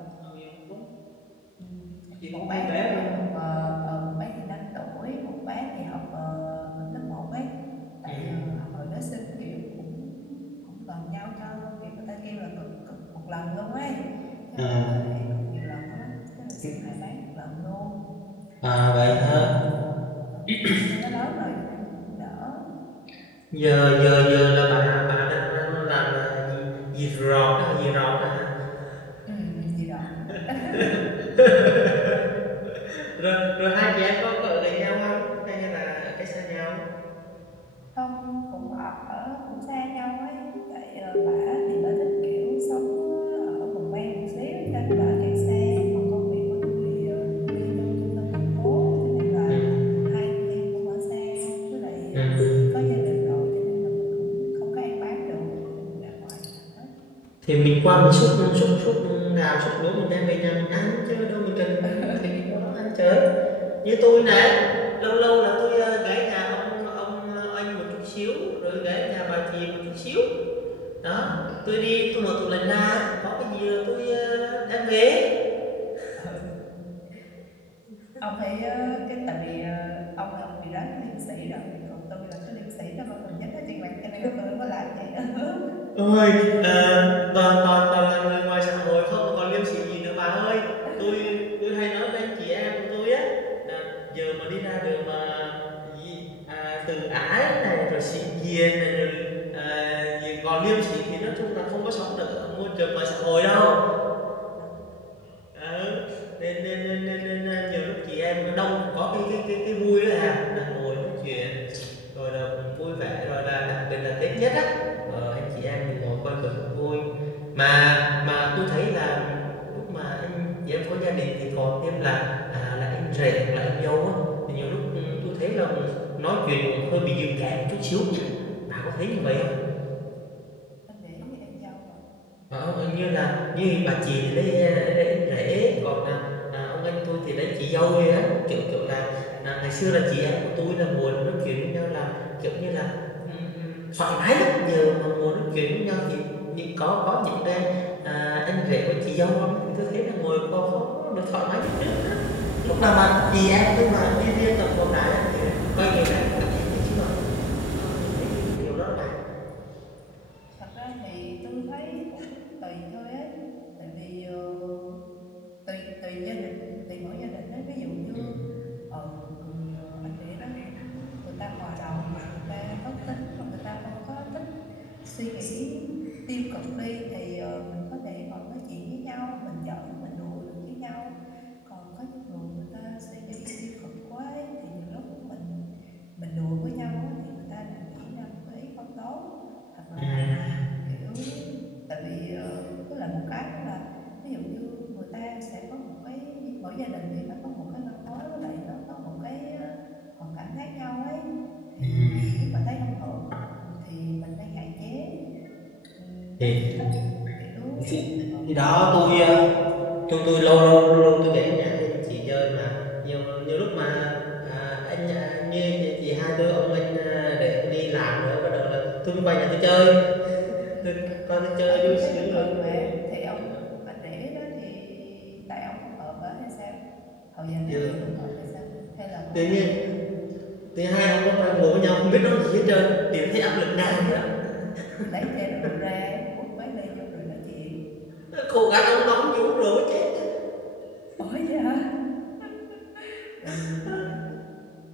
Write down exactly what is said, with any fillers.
Ờ, vậy cũng đúng. Ừm, Chị còn một bác bé nữa thì hả? học, ờ, ờ, một bác thì năm tuổi, một bác thì học, ờ, lớp một ấy. Tại, ờ, Ừm. hồi đó sinh, kiểu, cũng cũng gần nhau cho, kiểu, người ta kêu là cực cực một lần luôn ấy, chứ hông có À. để cực nhiều lần á, cái là sinh hai bác một lần luôn. À, vậy hả? Ừm, ừm, nhưng mà nay nó lớn rồi cho nên cũng đỡ. Giờ giờ giờ là bà bà đang đang làm, à, gì gì rọt á, gì rọt á hả? Ừm, dì Rọt. Rồi rồi hai chị em có có ở gần nhau hông? Hay hay là ở cách xa nhau? Hông, cũng ở ở cũng xa nhau ấy, tại, ờ, bả thì bả thích, kiểu, sống á ở vùng ven một xíu cho nên bả kẹt xe, còn công việc của tui thì, ờ, đi vô trung tâm thành phố cho nên là Ừm. hai chị em cũng ở xa nhau. Với lại, ờ, dì có gia đình rồi cho nên là mình cũng không có ăn bám được, không ra ngoài nào hết. Thì mình qua mình xúc xúc xúc gạo, xúc lúa mình đem về nhà mình ăn chứ đâu mình cần phải đi qua đó ăn chơi. Như tui nè, lâu lâu là tui, ơ, ghé nhà ông ông anh một chút xíu, rồi ghé nhà bà chị một chút xíu. Đó, tui đi tui mở tủ lạnh ra, có cái gì là tui, ơ, đem về. Ừ. Ông phải, ơ, cái tại vì, ờ, ông là ông bị rắn liêm sỉ rồi, còn tui là cái liêm sỉ nó vẫn còn dính ở trên mặt cho nên là tui hông có làm vậy nữa. Ôi, ờ, toàn toàn toàn là người ngoài xã hội không mà còn liêm sỉ gì nữa bà ơi. Tui tui hay nói với anh chị em của tui á, là giờ mà đi ra đường mà gì, à, từ ái này, rồi sĩ diện này, rồi, à, gì còn liêm sỉ thì nói chung là không có sống được ở môi trường ngoài xã hội đâu. Đúng. Ừ, nên nên nên nên nên, a, nhiều lúc chị em nó đông có cái cái cái cái vui á hà, là ngồi nói chuyện, rồi là cũng vui vẻ, rồi là đặc biệt là Tết nhất á, ờ, anh chị em mình ngồi quây quần cũng vui. Mà mà tui thấy là lúc mà anh chị em có gia đình thì còn thêm là, à, là anh rể hoặc là anh dâu á, thì nhiều lúc, ừm, tui thấy là nói chuyện cũng hơi bị giữ kẽ một chút xíu nhá, bà có thấy như vậy hông? Anh rể với em dâu hả? Ờ, hình như là như bà chị thì lấy, a, lấy anh rể, còn, à, à, ông anh tui thì lấy chị dâu vậy á. Kiểu kiểu là, à, ngày xưa là chị em của tui là ngồi nói chuyện với nhau là, kiểu như là, ừm, ừm, thoải mái lắm, giờ mà ngồi nói chuyện với nhau thì những có có những cái, à, anh rể của chị dâu á, thì tui thấy là ngồi có không được thoải mái như trước nữa. Lúc nào mà chị em tui mà đi riêng tầm một cái á thì coi như là cảm thấy như chứ mà, ờ, thấy cái điều đó bà. Thật ra thì tui thấy cũng tùy thôi ấy, tại vì, ờ, tùy tùy gia đình, tùy mỗi gia đình ấy. Ví dụ như, Ừm. ờ, người, ờ, anh rể đó người ta hòa đồng, người ta tốt tính và người ta không có thích suy nghĩ tiêu cực đi thì, ờ, mình có thể ngồi nói chuyện với nhau, mình giỡn, mình đùa được với nhau. Còn có những người người ta suy nghĩ tiêu cực quá ấy, thì nhiều lúc mình mình đùa với nhau á thì người ta lại nghĩ ra một cái ý không tốt. Hoặc là, Ừm. kiểu, tại vì, ờ, với lại một cái nữa là ví dụ như người ta sẽ có một cái mỗi gia đình thì nó có một cái văn hóa với lại nó có một cái, ơ, hoàn cảnh khác nhau ấy, thì nhiều lúc mà Ừm. thấy hông hợp, ừm, thì mình nên hạn chế, ừm, nói Thì chuyện, kiểu, thì ờ, thì đó tui, ơ, tui tui lâu lâu lâu lâu tui ghé nhà anh chị chơi mà, nhiều nhiều lúc mà, à, anh, a, như chị chị hai đứa ông anh, a, rể tui đi làm nữa bắt đầu là tui mới qua nhà tui chơi, tui Ừm, qua tui ờ, chơi tui chút thấy xíu bình rồi thường mà, rồi thì ông ờ. anh rể đó thì tại ông không hợp hả hay sao? Hồi giờ nói chuyện hông hợp hay sao? Hay là có Tự cái nhiên gì hả? tự nhiên hai ông có quen ngồi với nhau không biết nói gì hết trơn, tự thấy áp lực ngang vậy đó. Lấy chai rượu ra, quất mấy ly vô rồi nói chuyện. Ơ, khổ cả ông nóng như uống rượu chết á. Ủa, vậy hả? Kỳ vậy ta?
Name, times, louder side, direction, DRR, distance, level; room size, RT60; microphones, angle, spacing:
voice 1, 0.2-0.8 2.2-3.2 8.1-8.4 14.6-15.0 16.6-16.7 18.6-19.5 20.5-20.9 23.5-29.0 30.3-30.4 30.7-30.9 31.4-32.2 32.6-36.8 49.5-49.8 52.1-52.6 57.5-63.5 63.8-64.6 65.0-70.4 71.0-71.3 71.7-75.3 75.9-76.2 77.9-78.0 84.2-84.4 85.9-90.7 91.0-93.3 93.7-95.6 95.8-99.2 99.5-104.0 105.5-119.4 119.7-129.5 132.5-146.3 146.5-157.1 157.8-159.2 171.0-171.4 172.1-172.2 172.6-172.8 175.0-175.2 183.4-183.5 190.0-190.6 201.8-202.3 206.4-206.6 207.8-208.0 208.5-209.4 210.1-214.2 214.4-221.0 221.3-222.9 227.7-227.9 229.3-229.7 230.6-234.2 234.7-235.1 238.3-240.3 243.4-244.3, left 1 dB, 45° left, -2 dB, 1.3 m, -23 dB
voice 2, 1.6-7.5 8.0-18.0 18.5-18.6 19.1-19.6 20.3-22.7 29.3-31.1 32.1-32.3 33.4-33.5 33.8-34.1 38.0-57.0 61.8-62.3 64.2-64.5 71.2-71.6 76.2-76.6 77.1-77.3 78.2-85.8 86.5-86.7 90.8-91.9 94.1-94.3 104.6-104.9 107.2-107.3 111.3-111.6 125.1-125.3 130.9-132.1 139.3-139.7 160.6-163.3 163.8-165.0 165.7-176.0 176.3-185.9 186.2-189.3 189.7-191.6 191.9-193.9 194.2-199.8 200.2-201.3 201.7-203.2 203.6-205.2 206.0-209.3 220.7-221.0 221.7-226.8 227.3-229.8 233.9-234.3 234.6-237.8 238.9-239.1 241.2-241.9 242.4-244.3, equal, 20° left, -1 dB, 1.9 m, -35 dB
sound 1, 40.5-55.9, left 1 dB, 85° left, 0.9 m, -27 dB
sound 2, 44.7-50.2, equal, 15° right, 0.7 m, -28 dB
sound 3, 151.6-158.6, right 1 dB, 85° right, 1.4 m, -27 dB
18.0 x 16.5 x 2.3 m, 2.9 s
head